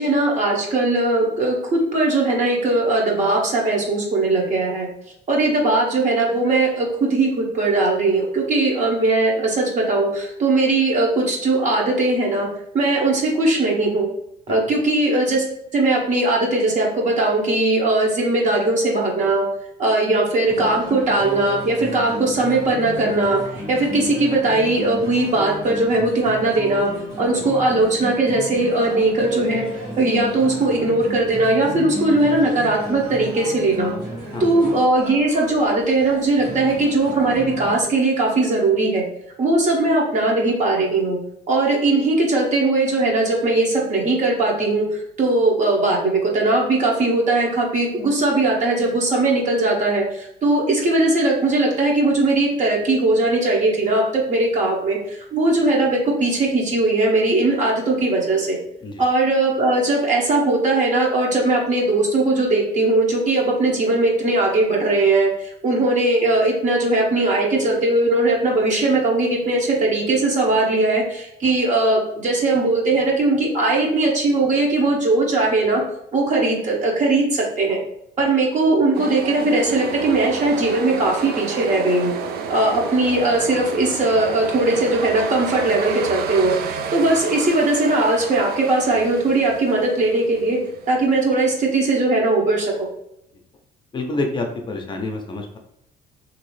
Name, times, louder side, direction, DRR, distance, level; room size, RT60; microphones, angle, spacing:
voice 1, 0.0-4.9 5.3-12.5 12.7-14.1 14.5-15.4 15.7-19.4 19.8-23.4 23.7-26.9 27.2-29.6 30.0-33.9 34.4-39.0 39.4-41.2 41.5-58.6 59.0-75.8 76.1-77.8 78.2-82.1 82.5-90.6 90.9-92.9, right 2 dB, 45° right, -2 dB, 0.9 m, -19 dB
sound 1, 20.5-37.8, equal, 85° right, 1.5 m, -33 dB
sound 2, 78.9-91.9, right 6 dB, 65° right, 0.4 m, -31 dB
voice 2, 93.9-95.6, left 2 dB, 30° left, 3 dB, 0.5 m, -28 dB
3.0 x 2.7 x 3.1 m, 0.78 s
cardioid pair, 110°, 17 cm